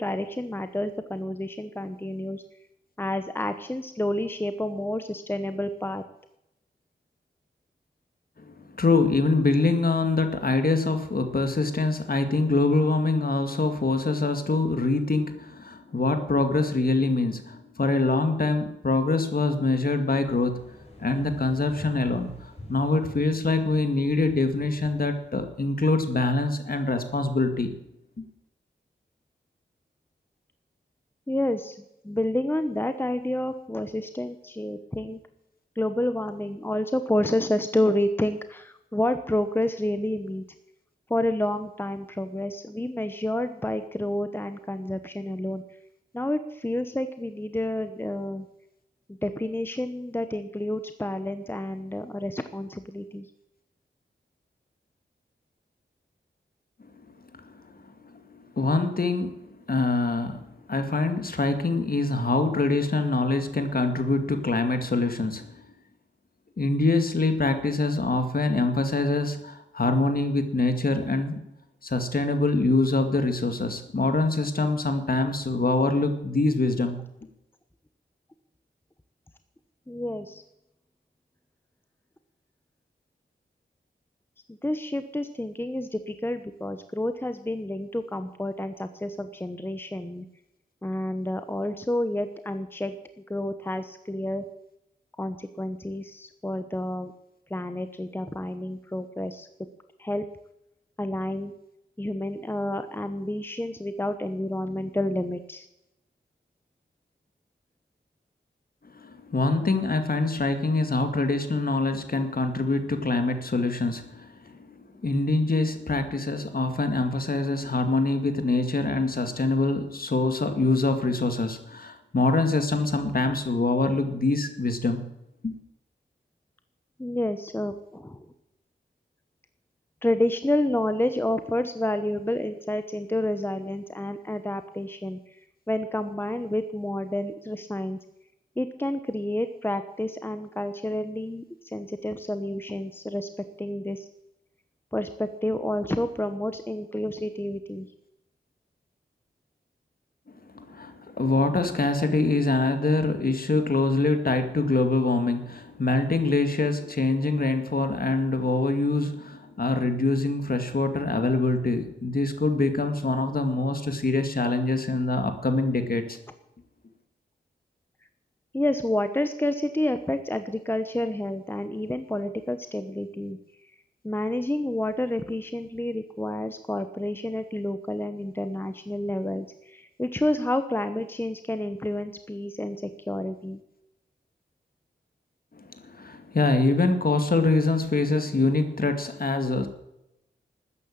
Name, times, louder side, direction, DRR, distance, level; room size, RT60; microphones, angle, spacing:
voice 1, 0.0-2.4 3.0-6.0 31.3-31.8 32.0-35.2 35.8-40.5 41.1-45.6 46.1-48.5 49.2-53.3 79.9-80.4 84.5-90.2 90.8-93.0 93.3-94.4 95.2-97.1 97.5-99.7 100.0-100.2 101.0-101.5 102.0-105.7 120.5-120.6 127.0-128.3 130.0-135.4 135.7-138.0 138.6-141.4 141.7-143.3 143.6-144.1 144.9-147.9 168.5-173.4 174.0-183.6, left 1 dB, 10° left, 9 dB, 0.9 m, -29 dB
voice 2, 8.4-20.6 21.0-27.7 28.2-28.3 57.5-57.6 58.1-65.5 66.6-71.4 71.8-77.0 109.0-125.0 125.4-125.6 150.6-166.2 185.6-189.7, left 3 dB, 50° left, 8 dB, 2.1 m, -25 dB
sound 1, 20.2-25.7, left 1 dB, 35° left, 4.0 m, -47 dB
13.5 x 9.7 x 8.7 m, 0.84 s
wide cardioid pair, 95°, 19 cm